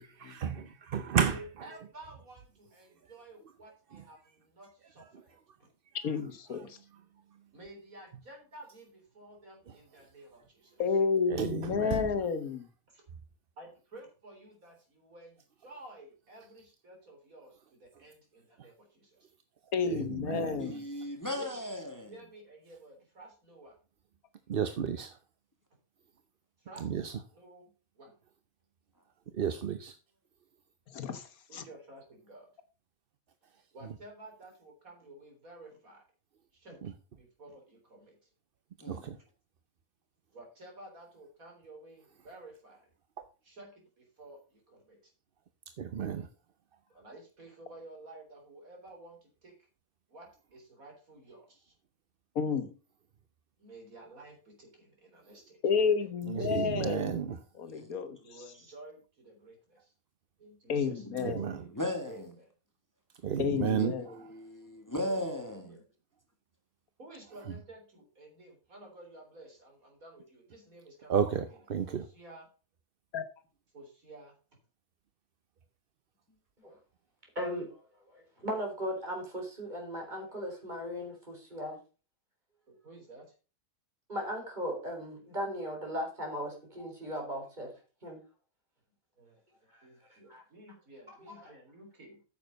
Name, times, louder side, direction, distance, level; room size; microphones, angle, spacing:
voice 1, 0.0-1.7 3.9-4.0 6.6-6.7 11.3-12.1 19.9-20.7 24.5-25.2 26.8-27.2 29.3-29.9 36.8-36.9 38.9-39.2 43.2-43.3 45.8-46.3 56.3-57.4 61.2-61.6 63.2-64.3 71.1-72.0, right 8 dB, 50° right, 0.7 m, -32 dB
voice 2, 1.2-5.7 7.5-10.8 12.9-13.0 13.6-19.3 21.3-21.6 22.1-23.7 26.6-26.9 27.3-27.7 28.0-28.1 31.5-32.5 33.5-36.0 36.5-36.8 37.2-38.3 40.3-42.9 43.4-45.1 46.9-49.6 50.1-51.7 53.6-56.1 56.4-56.7 58.2-59.9 60.4-61.7 62.1-62.5 65.0-65.8 67.0-71.6 71.9-72.5 73.7-74.3 82.7-83.3 89.2-92.2, right 2 dB, 70° right, 4.2 m, -52 dB
voice 3, 6.0-6.8 10.8-12.7 19.7-20.8 30.9-31.6 52.3-52.7 55.6-57.2 57.6-58.2 60.7-61.4 63.4-64.1 73.1-73.2, left 6 dB, 75° left, 1.6 m, -31 dB
voice 4, 20.6-22.1 38.8-39.1 57.2-57.3 57.7-57.9 60.8-62.3 63.6-65.7, left 1 dB, 10° left, 1.9 m, -37 dB
voice 5, 77.4-77.8 78.1-81.8 84.1-87.7 88.0-88.2 89.7-89.8 90.1-90.4 91.2-91.5, equal, 30° right, 4.1 m, -37 dB
9.3 x 7.2 x 5.2 m
omnidirectional pair, 1.5 m